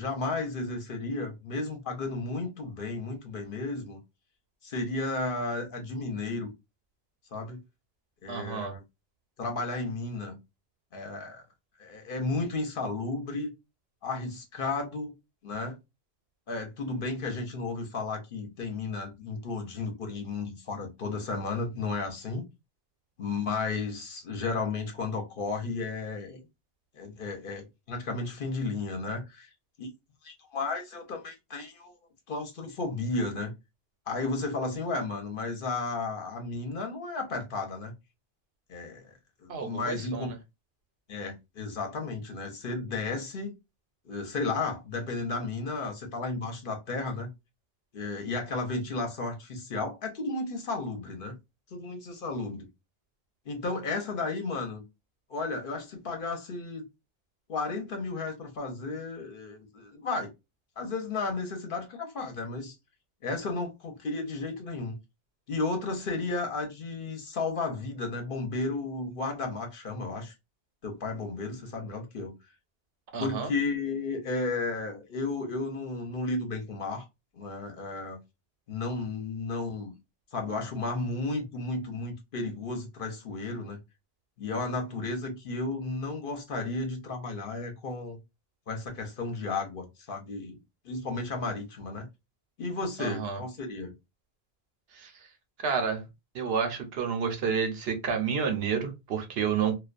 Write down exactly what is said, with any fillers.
jamais exerceria, mesmo pagando muito bem, muito bem mesmo, seria a de mineiro, sabe? Aham. Trabalhar em mina. É, é é muito insalubre, arriscado, né? É, tudo bem que a gente não ouve falar que tem mina implodindo por aí mundo fora toda semana, não é assim, mas geralmente quando ocorre é, é, é- é praticamente fim de linha, né? E além do mais, eu também tenho claustrofobia, né? Aí você fala assim, ué, mano, mas a, a mina não é apertada, né? Alguma Mas em, são, com- né? é, exatamente, né? Você desce, eh, sei lá, dependendo da mina, você tá lá embaixo da terra, né? Eh, E aquela ventilação artificial, é tudo muito insalubre, né? Tudo muito insalubre. Então, essa daí, mano, olha, eu acho que se pagasse quarenta mil reais para fazer, eh, vai. Às vezes na necessidade o cara faz, né? Mas essa eu não co- queria de jeito nenhum. E outra seria a de salva-vida, né? Bombeiro guarda-mar, que chama, eu acho. Teu pai é bombeiro, você sabe melhor do que eu. Aham. Porque é, eu, eu não, não lido bem com o mar, né? É, não, não, sabe, eu acho o mar muito, muito, muito perigoso e traiçoeiro, né? E é uma natureza que eu não gostaria de trabalhar é com, com essa questão de água, sabe? Principalmente a marítima, né? E você, qual Aham. seria? Cara, eu acho que eu não gostaria de ser caminhoneiro, porque eu não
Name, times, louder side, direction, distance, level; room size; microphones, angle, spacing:
voice 1, 0.0-4.0 4.6-6.5 7.3-7.6 8.2-8.8 9.4-10.4 10.9-11.4 11.8-13.5 14.0-15.1 15.4-15.8 16.5-22.4 23.2-26.4 26.9-29.5 29.8-29.9 30.2-31.9 32.3-33.5 34.1-37.9 38.7-39.1 39.4-40.3 41.1-43.5 44.1-47.3 47.9-51.3 51.7-52.7 53.5-54.8 55.3-56.8 57.5-60.3 60.8-62.8 63.2-65.0 65.5-70.3 70.8-72.4 73.2-77.1 77.3-78.2 78.7-79.9 80.3-83.8 84.4-88.2 88.7-90.6 90.8-92.1 92.6-93.9, left 3 dB, 60° left, 0.9 m, -33 dB
voice 2, 8.3-8.7 39.5-40.3 73.1-73.5 93.0-93.4 94.9-95.1 95.6-96.0 96.3-99.8, right 6 dB, 75° right, 0.9 m, -30 dB
2.3 x 2.2 x 2.4 m
omnidirectional pair, 1.0 m